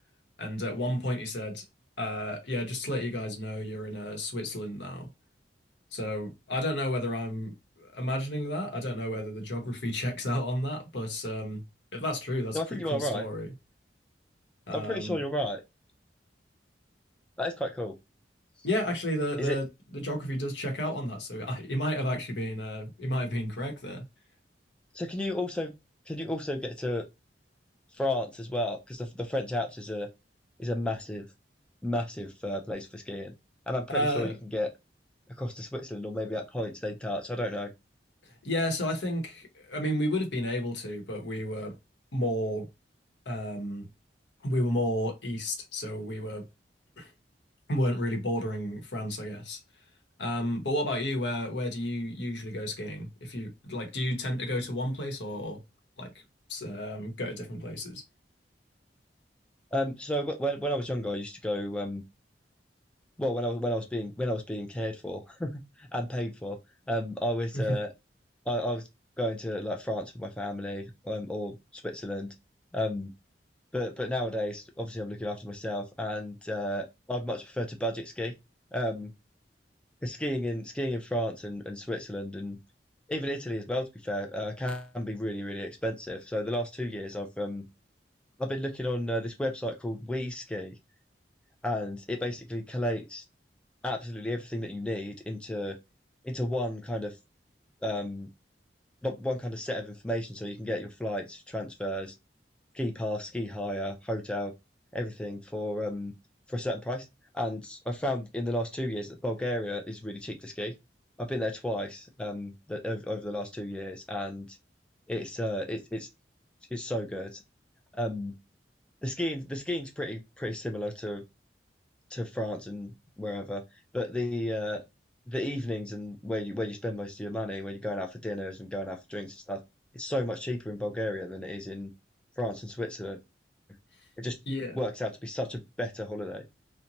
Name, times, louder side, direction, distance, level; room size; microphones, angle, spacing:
voice 1, 0.4-1.6 2.0-5.1 5.9-11.6 11.9-13.5 14.7-15.2 18.6-19.6 19.9-24.0 33.9-34.3 38.4-41.7 42.1-42.7 43.3-43.9 44.4-46.4 47.0-47.1 47.7-49.6 50.2-55.6 56.0-56.1 56.5-58.0 67.5-67.8 134.5-134.8, equal, 80° left, 0.9 m, -32 dB
voice 2, 12.5-13.3 14.7-15.6 17.4-18.0 19.4-19.6 24.9-25.7 26.1-27.1 27.9-30.1 30.6-31.3 31.8-33.3 33.7-34.7 35.4-37.7 59.7-62.0 63.2-66.6 66.9-67.9 68.5-68.8 69.2-72.3 72.7-73.1 73.7-78.3 78.7-79.1 80.0-82.6 83.1-87.7 88.4-90.8 91.6-93.2 93.8-95.8 96.2-97.2 97.8-98.3 99.0-102.1 102.7-104.5 104.9-106.1 106.5-107.1 107.3-110.7 111.2-114.6 115.1-116.1 116.7-117.4 117.9-118.4 119.0-121.2 122.1-123.6 123.9-124.8 125.3-129.6 129.9-131.9 132.4-133.2 134.2-134.3 134.7-136.4, left 1 dB, 5° left, 0.4 m, -33 dB
2.7 x 2.1 x 2.8 m
head